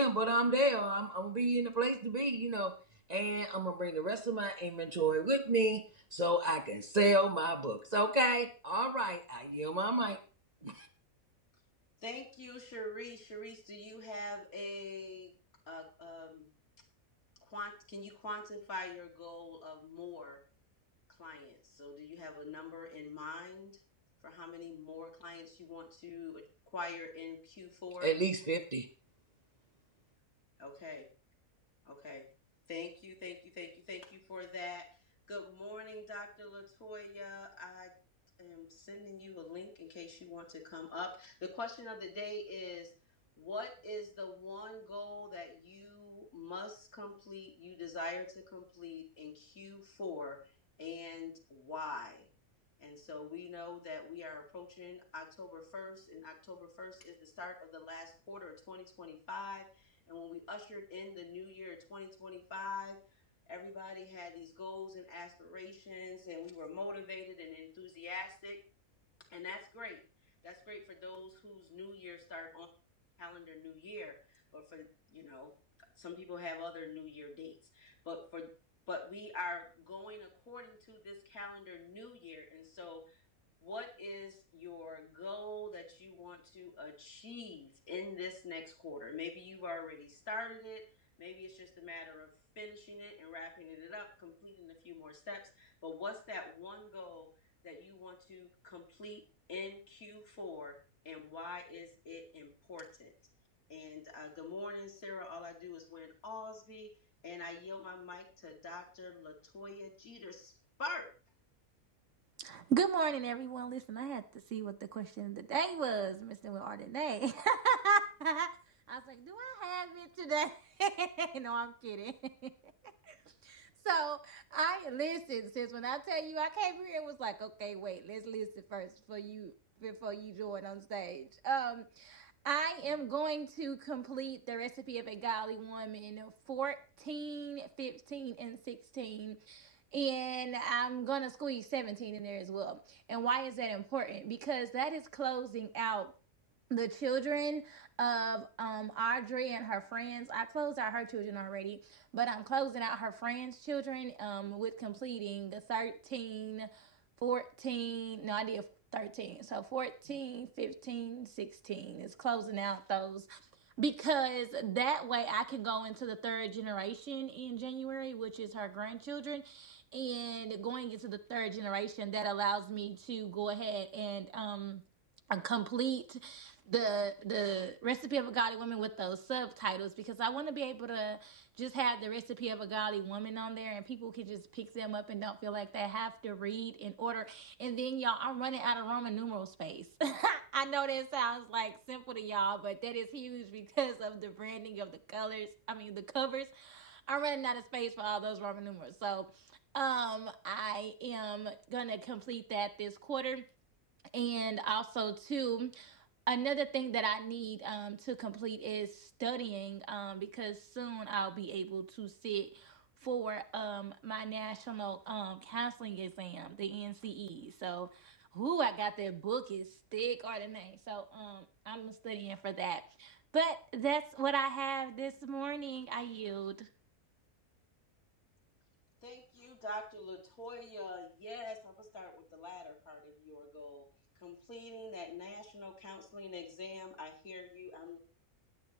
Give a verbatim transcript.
But I'm there. I'm, I'm going to be in the place to be, you know. And I'm going to bring the rest of my inventory with me so I can sell my books. Okay? All right. I yield my mic. Thank you, Sharice. Sharice, do you have a, a um, quant? Can you quantify your goal of more clients? So do you have a number in mind for how many more clients you want to acquire in Q four? At least fifty. Okay. Okay. Thank you, thank you, thank you, thank you for that. Good morning, Doctor Latoya. I am sending you a link in case you want to come up. The question of the day is, what is the one goal that you must complete, you desire to complete in Q four, and why? And so we know that we are approaching October first, and October first is the start of the last quarter of twenty twenty-five. And when we ushered in the new year twenty twenty-five, everybody had these goals and aspirations, and we were motivated and enthusiastic. And that's great. That's great for those whose new year start on calendar new year. But for, you know, some people have other new year dates. But for but we are going according to this calendar new year. And so what is your goal that you want to achieve in this next quarter? Maybe you've already started it. Maybe it's just a matter of finishing it and wrapping it up, completing a few more steps. But what's that one goal that you want to complete in Q four, and why is it important? And uh, good morning, Sarah. All I do is win Osby. And I yield my mic to Doctor Latoya Jeter Spark. Good morning, everyone. Listen, I had to see what the question of the day was, Mister Ardenay. I was like, do I have it today? No, I'm kidding. So, I listen, sis, when I tell you I came here, it was like, okay, wait, let's listen first before you, before you join on stage. Um, I am going to complete the Recipe of a Godly Woman fourteen, fifteen, and sixteen. And I'm going to squeeze seventeen in there as well. And why is that important? Because that is closing out the children of um, Audrey and her friends. I closed out her children already, but I'm closing out her friends' children um, with completing the thirteen, fourteen, no, I did thirteen. So fourteen, fifteen, sixteen is closing out those. Because that way I can go into the third generation in January, which is her grandchildren. And going into the third generation, that allows me to go ahead and um, complete the the Recipe of a Godly Woman with those subtitles, because I want to be able to just have the Recipe of a Godly Woman on there, and people can just pick them up and don't feel like they have to read in order. And then, y'all, I'm running out of Roman numeral space. I know that sounds like simple to y'all, but that is huge because of the branding of the colors. I mean, the covers. I'm running out of space for all those Roman numerals. So um, I am going to complete that this quarter. And also, too, another thing that I need um, to complete is studying, um, because soon I'll be able to sit for um, my national um, counseling exam, the N C E. So, whoo, I got that book is thick, or the name. So, um, I'm studying for that. But that's what I have this morning. I yield. Thank you, Doctor Latoya. Yes, I'm going to start with the latter part of your goal. Completing that national counseling exam. I hear you. I'm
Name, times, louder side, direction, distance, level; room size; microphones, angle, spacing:
voice 1, 0.0-2.7 3.1-5.8 6.1-10.2 10.6-10.9 28.0-28.9, right 2 dB, 30° right, 1.1 m, -31 dB
voice 2, 12.0-15.3 15.7-16.5 17.4-20.4 21.2-23.8 24.2-28.1 30.6-31.1 31.8-32.3 32.7-34.8 35.3-37.9 38.4-42.9 43.4-50.4 50.8-52.2 52.8-63.0 63.5-68.6 69.3-70.0 70.4-72.7 73.2-75.5 76.0-78.5 78.9-83.2 83.6-90.8 91.2-92.3 92.6-97.3 97.6-99.2 99.5-100.8 101.0-103.1 103.7-106.9 107.2-110.5 110.8-111.1 229.0-233.8 234.2-238.0, left 3 dB, 75° left, 2.9 m, -45 dB
voice 3, 112.4-118.5 118.9-120.5 120.8-122.5 123.1-123.2 123.4-129.5 129.8-146.1 146.7-156.9 157.2-158.6 158.9-163.4 163.8-174.8 175.3-199.4 199.7-203.4 204.1-226.7, right 6 dB, 60° right, 1.1 m, -36 dB
20.0 x 9.1 x 3.1 m
omnidirectional pair, 1.5 m